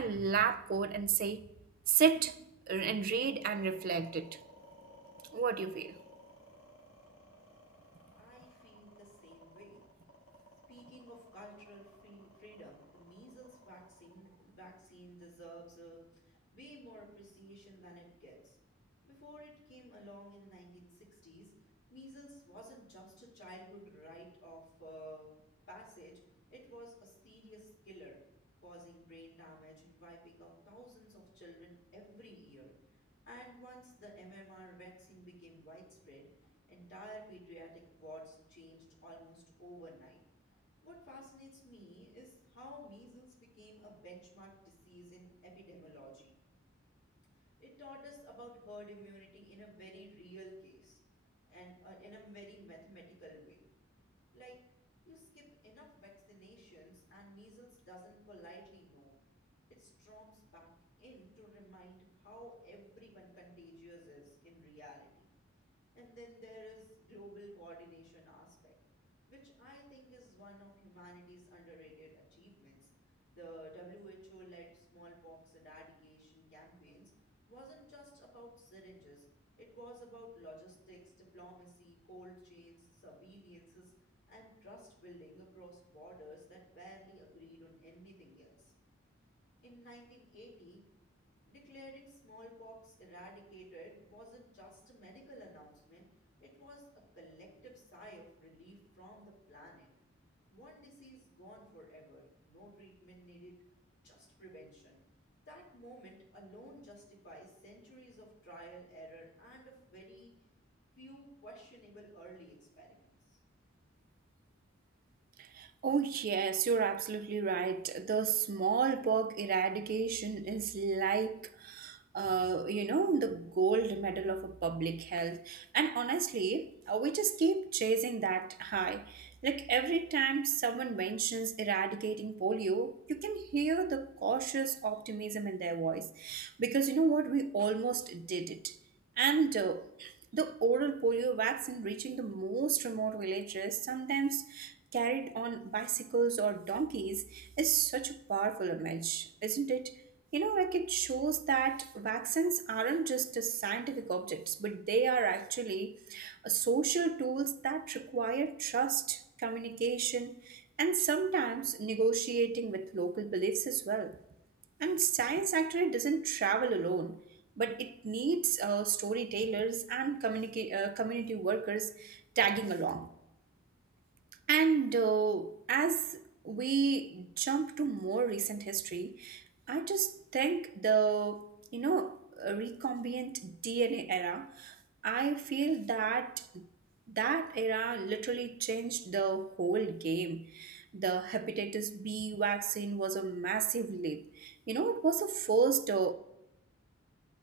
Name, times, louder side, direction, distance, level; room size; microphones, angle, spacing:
voice 1, 0.0-1.4 1.9-2.4 2.7-4.3 5.3-6.0 115.4-138.8 139.2-149.9 150.3-164.2 164.8-167.2 167.6-173.1 174.5-184.8 185.0-186.6 187.1-196.1, right 6 dB, 45° right, 0.4 m, -32 dB
sound 1, 3.2-15.5, equal, 85° left, 1.7 m, -57 dB
voice 2, 8.2-9.8 10.7-18.6 19.0-21.5 21.9-25.3 25.7-26.2 26.5-28.2 28.6-32.7 33.3-36.3 36.7-40.2 40.8-46.3 47.6-51.0 51.5-53.6 54.3-54.6 55.0-59.1 59.7-60.7 61.0-65.2 65.9-68.7 69.3-72.8 73.3-77.1 77.5-79.2 79.6-83.9 84.3-88.7 89.6-90.8 91.5-96.0 96.4-99.9 100.5-103.6 104.0-105.0 105.5-110.3 111.0-113.4, equal, 60° left, 2.9 m, -54 dB
11.5 x 7.0 x 2.5 m
head